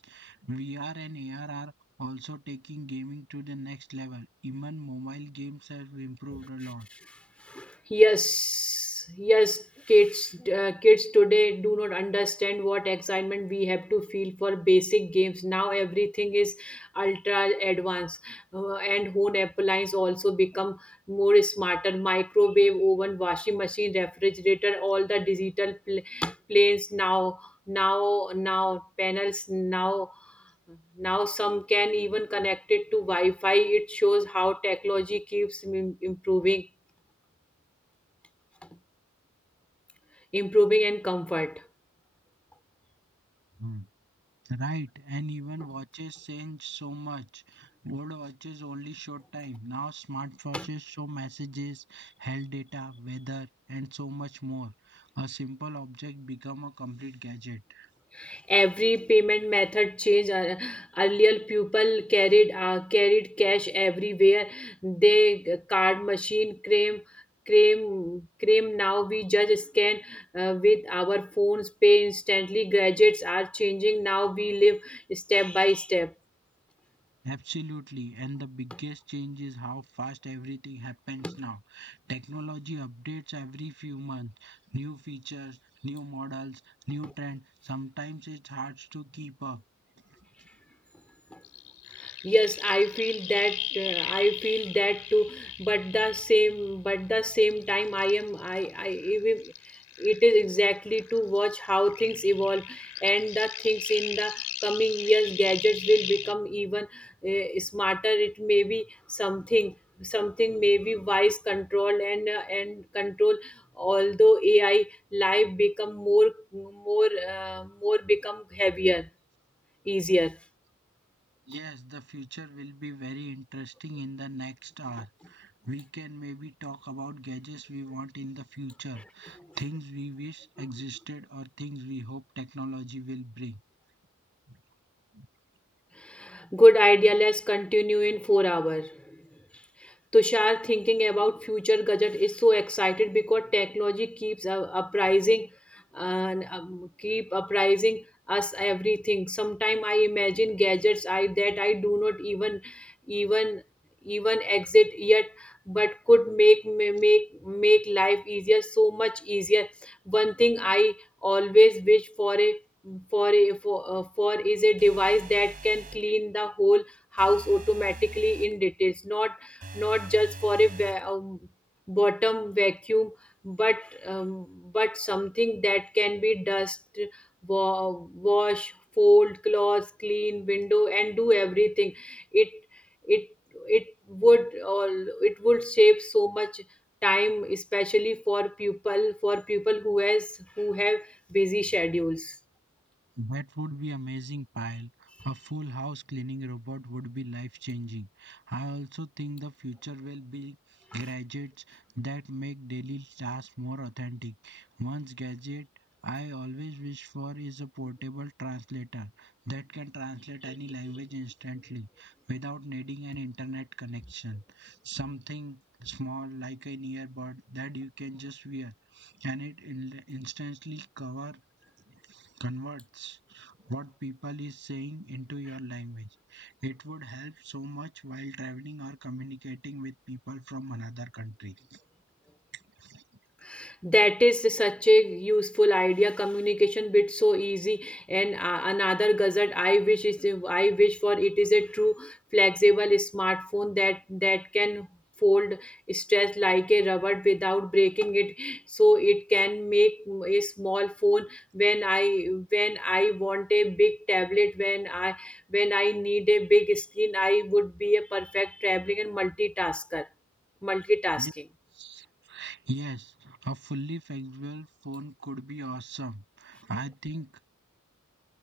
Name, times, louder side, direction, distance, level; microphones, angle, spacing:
voice 1, 0.0-1.7 2.0-6.9 43.6-43.9 44.4-57.9 77.2-86.6 86.9-89.6 90.4-90.5 121.5-133.6 135.1-135.3 193.2-200.6 200.9-205.7 206.0-221.4 221.9-231.8 232.5-233.0 251.2-251.3 261.2-261.3 261.7-267.4, right 1 dB, 55° right, 6.1 m, -38 dB
voice 2, 7.5-30.1 30.7-36.7 40.3-41.6 50.5-50.7 58.1-67.0 67.5-76.1 81.2-81.4 91.3-91.4 92.0-119.1 119.8-120.4 136.0-139.0 139.8-153.6 154.0-171.4 171.9-173.1 173.4-177.1 177.4-182.6 183.1-183.3 183.5-186.6 187.0-192.3 233.4-244.9 245.2-260.1 260.6-261.3, equal, 5° left, 2.9 m, -24 dB
sound 1, 91.4-97.0 97.3-100.7 100.9-106.3, left 13 dB, 85° left, 4.2 m, -37 dB
sound 2, 164.8-166.1 167.2-168.6 169.6-171.0, right 2 dB, 40° right, 4.5 m, -42 dB
head